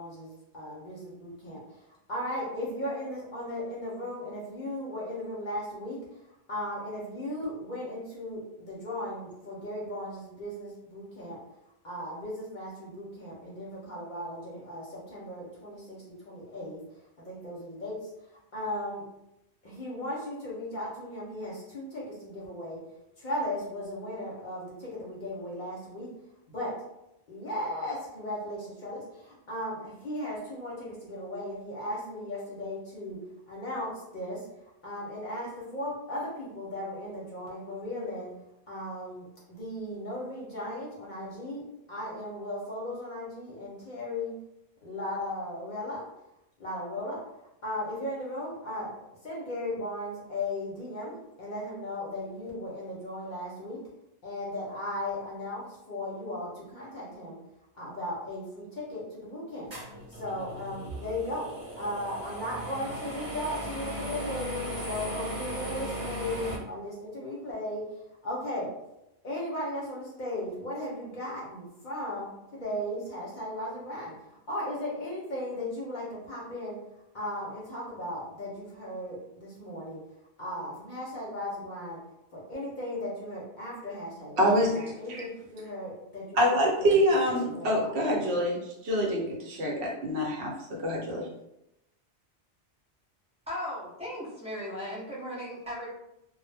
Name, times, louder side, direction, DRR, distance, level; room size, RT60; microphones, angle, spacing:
voice 1, 0.0-6.0 6.5-11.4 11.8-16.8 17.2-18.1 18.5-19.1 19.6-22.8 23.2-26.1 26.5-26.7 27.3-34.5 34.8-38.3 38.7-44.3 44.8-46.1 46.6-47.2 47.6-53.8 54.2-57.4 57.7-59.7 60.1-67.8 68.2-68.7 69.2-74.2 74.5-76.8 77.1-80.0 80.4-82.0 82.3-86.9 87.4-88.4, left 1 dB, 55° left, -4 dB, 0.7 m, -36 dB
Bathroom fan, 59.7-66.6, right 1 dB, 40° right, 0.8 m, -37 dB
voice 2, 84.4-85.2 86.3-88.6 88.8-90.5 90.8-91.3, equal, 75° right, -2 dB, 0.9 m, -26 dB
voice 3, 93.5-95.9, equal, 5° right, -8 dB, 0.8 m, -37 dB
2.1 x 2.0 x 3.2 m, 0.86 s
omnidirectional pair, 1.1 m